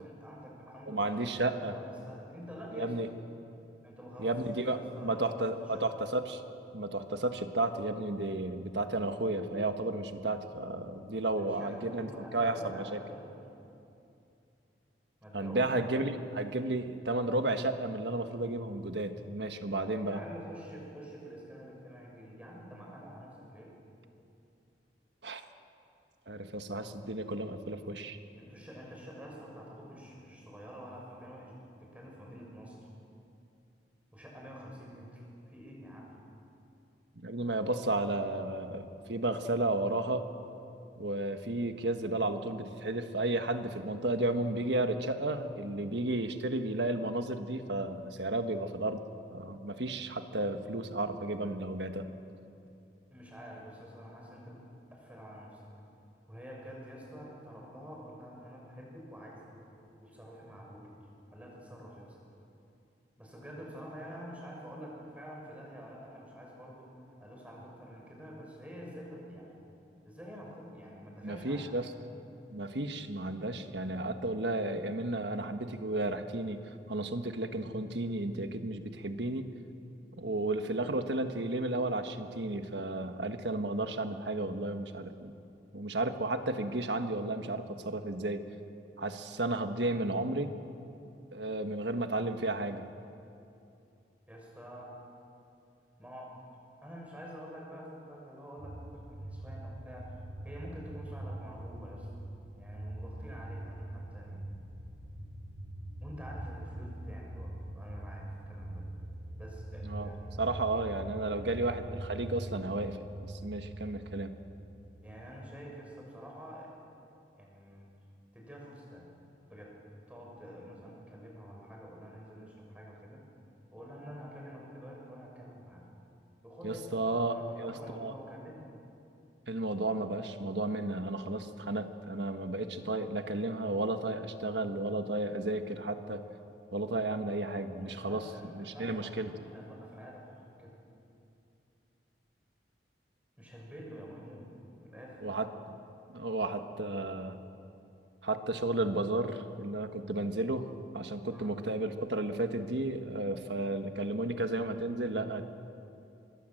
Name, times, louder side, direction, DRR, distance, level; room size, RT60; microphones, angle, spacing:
voice 1, 0.0-2.9 3.8-4.3 4.7-5.8 11.6-13.4 15.2-15.7 19.7-23.8 28.3-32.8 34.1-36.1 53.1-55.6 56.3-59.5 60.0-60.9 61.3-62.1 63.2-66.9 67.2-69.6 70.0-71.7 94.3-94.9 96.0-96.3 96.8-100.1 100.4-102.1 102.6-104.5 106.0-108.9 109.4-110.3 110.7-111.5 115.0-116.7 117.4-117.9 118.3-119.1 119.5-119.7 120.1-123.2 123.7-125.9 126.4-128.7 137.8-140.8 143.4-144.5 144.8-145.2 151.2-151.5, equal, 10° right, -2 dB, 6.3 m, -48 dB
voice 2, 0.9-1.8 2.7-3.1 4.2-6.4 6.7-13.0 15.3-20.2 25.2-25.4 26.3-28.2 37.2-40.3 41.0-49.0 49.3-52.1 71.2-71.9 72.5-76.6 76.9-79.5 80.2-85.3 85.7-88.4 89.0-90.5 91.3-92.9 109.8-110.1 110.4-114.4 126.6-128.1 129.5-136.2 136.7-138.2 138.5-139.3 145.2-145.5 146.1-147.4 148.2-155.5, right 2 dB, 75° right, 7 dB, 1.5 m, -33 dB
sound 1, 98.6-115.4, right 1 dB, 45° right, 2.7 m, -43 dB
25.5 x 21.5 x 7.9 m, 2.7 s
head